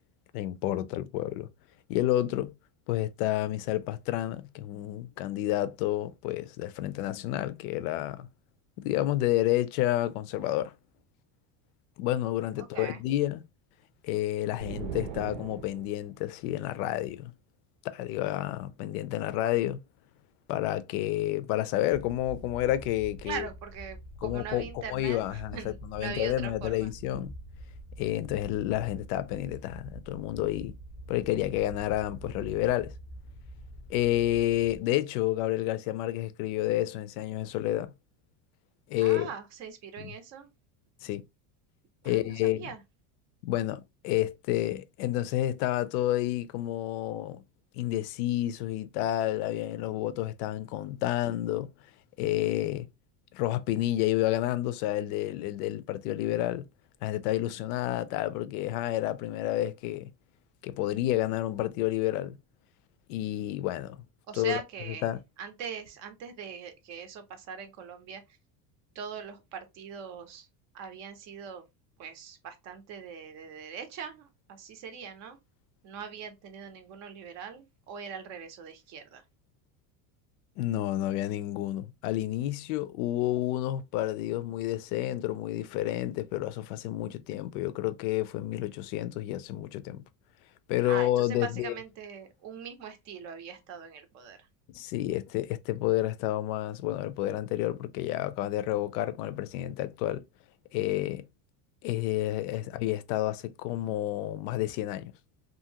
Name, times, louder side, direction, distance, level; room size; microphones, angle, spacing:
voice 1, 0.3-1.5 1.9-2.5 2.9-8.3 8.8-10.7 12.0-13.4 14.0-17.3 17.8-19.8 20.5-23.5 24.2-25.6 25.8-27.3 28.0-30.7 31.1-32.9 33.9-37.9 38.9-39.3 40.0-40.1 41.0-41.2 42.0-42.7 43.4-47.4 47.7-51.7 52.2-52.9 53.3-56.7 57.0-60.1 60.6-62.4 63.1-64.0 64.3-64.6 65.0-65.2 80.6-90.0 90.7-91.7 94.7-100.2 100.7-101.2 101.8-105.1, left 14 dB, 85° left, 0.5 m, -30 dB
voice 2, 12.6-13.0 23.2-26.9 39.0-40.5 42.0-42.8 64.3-65.1 65.4-68.2 68.9-70.5 70.7-71.6 72.0-75.4 75.8-79.2 90.8-94.4, right 7 dB, 40° right, 0.5 m, -41 dB
sound 1, 14.6-16.1, right 7 dB, 90° right, 0.8 m, -39 dB
sound 2, 21.9-34.8, right 1 dB, 30° left, 0.5 m, -46 dB
2.7 x 2.5 x 2.8 m
cardioid pair, 175°, 43 cm